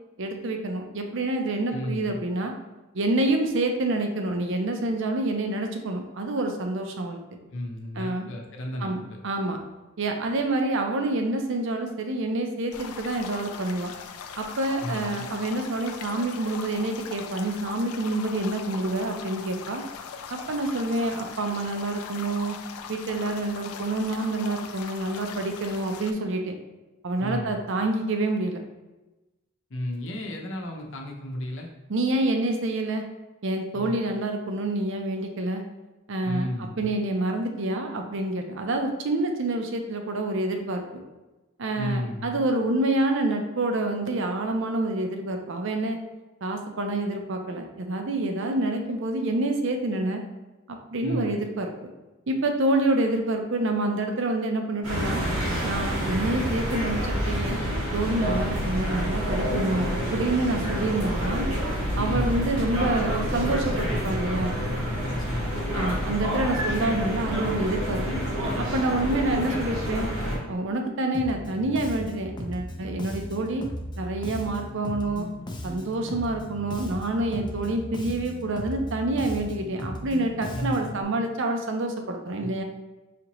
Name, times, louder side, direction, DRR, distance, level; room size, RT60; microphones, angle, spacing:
voice 1, 0.2-2.5 2.9-7.2 8.0-8.3 8.8-9.6 10.0-13.9 14.4-19.8 20.3-22.6 22.9-26.6 27.0-28.6 31.9-33.0 33.4-35.6 36.1-41.0 41.6-46.0 46.4-50.2 50.7-51.9 52.3-55.2 55.6-57.6 57.9-61.5 61.9-64.6 65.7-68.0 68.6-70.1 70.5-73.7 74.0-75.3 75.6-82.6, right 2 dB, 60° right, 4 dB, 0.5 m, -27 dB
voice 2, 1.7-2.2 7.5-8.9 14.8-15.2 27.2-27.6 29.7-31.7 33.7-33.9 36.2-36.9 41.8-42.4 51.0-51.4 62.0-62.4 65.0-65.6 66.5-66.8 80.5-81.0, left 1 dB, 60° left, 1 dB, 0.7 m, -33 dB
sound 1, 12.7-26.1, left 6 dB, 85° left, 0.4 m, -40 dB
sound 2, 54.8-70.4, equal, 85° right, 1.4 m, -28 dB
Bass guitar, 71.1-81.0, equal, 20° left, 0.4 m, -37 dB
4.9 x 2.9 x 2.9 m, 1.1 s
head